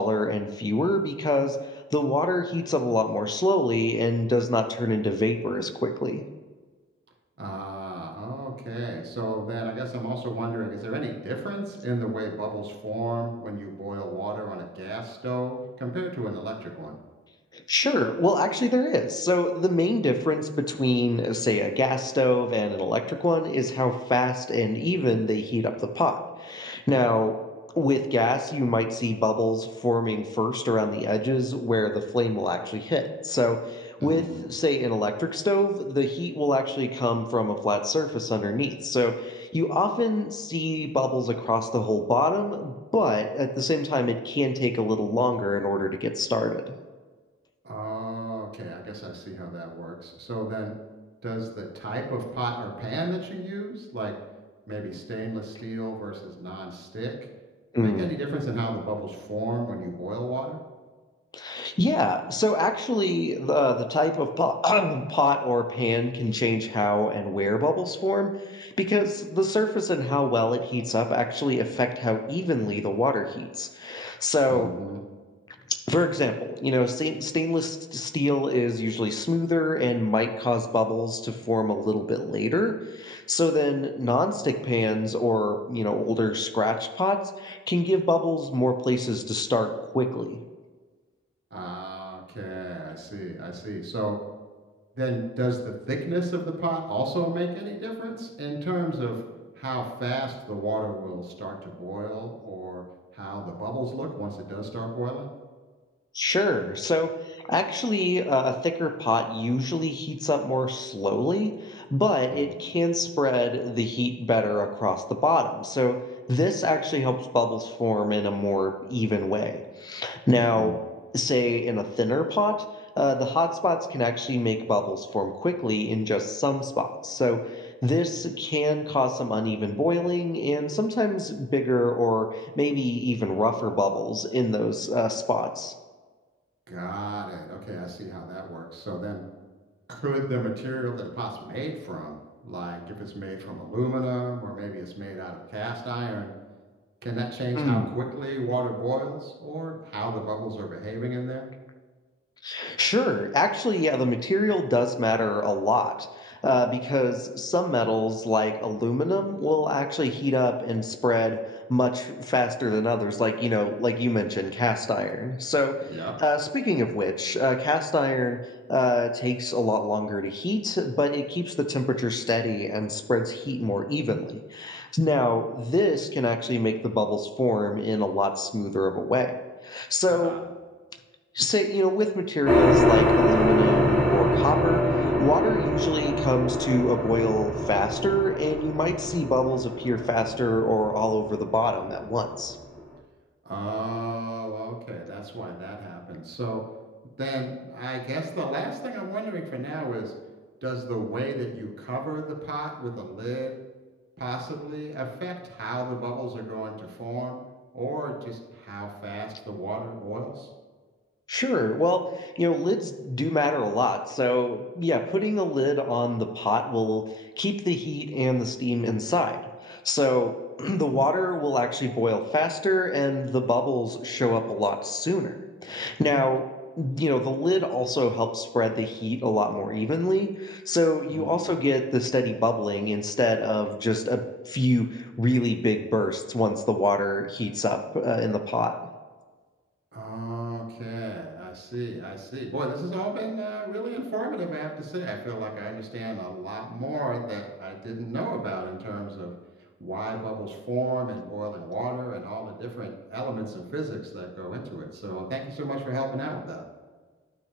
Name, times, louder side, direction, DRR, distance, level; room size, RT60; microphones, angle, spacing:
voice 1, 0.0-1.6 1.9-6.2 17.5-27.4 27.8-46.7 57.7-58.1 61.3-74.7 75.9-90.4 106.1-116.0 116.3-120.8 121.1-122.6 123.0-135.7 147.6-147.9 152.4-161.4 161.7-168.4 168.7-179.4 179.6-180.4 181.3-192.6 211.3-226.5 226.8-238.7, left 1 dB, 20° left, 8 dB, 0.6 m, -25 dB
voice 2, 7.4-17.0 34.0-34.5 47.6-50.7 51.2-54.1 54.7-57.3 57.8-60.6 74.5-75.0 91.5-94.2 94.9-99.2 99.6-102.8 103.1-105.3 112.3-112.7 120.6-120.7 136.7-139.2 139.9-146.3 147.0-151.5 165.9-166.1 180.1-180.4 193.4-196.6 197.2-200.1 200.6-203.5 204.2-207.4 207.7-210.5 231.1-231.5 239.9-249.3 249.8-256.6, right 1 dB, 60° right, 1 dB, 1.4 m, -32 dB
sound 1, 182.5-192.6, left 1 dB, 5° left, 1.9 m, -24 dB
12.0 x 6.0 x 3.4 m, 1.4 s
head